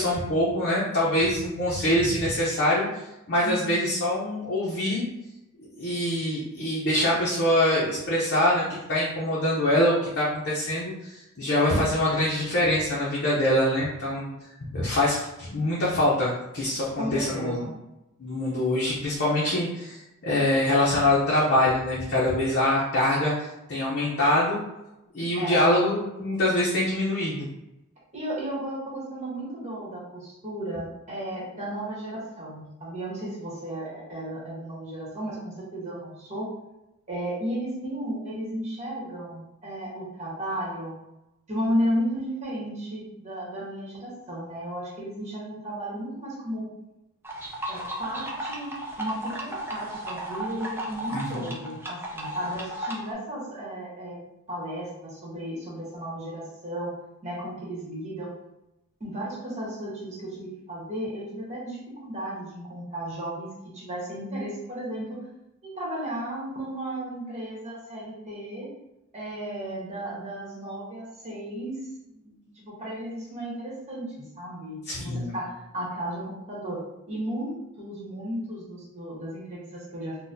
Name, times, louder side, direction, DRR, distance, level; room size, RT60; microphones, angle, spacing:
voice 1, 0.0-3.0 3.3-5.0 5.6-14.3 14.7-17.6 18.2-24.6 25.1-27.5 51.1-51.5 74.9-75.3, left 1 dB, 50° left, -7 dB, 0.6 m, -24 dB
voice 2, 3.4-3.9 16.9-17.7 25.4-25.7 28.1-36.5 37.1-40.9 41.5-46.7 47.7-54.2 54.5-56.9 57.2-58.3 59.0-65.2 65.6-68.7 69.1-80.3, right 1 dB, 35° right, -6 dB, 1.2 m, -34 dB
sound 1, 47.2-53.1, equal, 10° right, 0.4 m, -35 dB
3.9 x 2.2 x 2.6 m, 0.93 s
head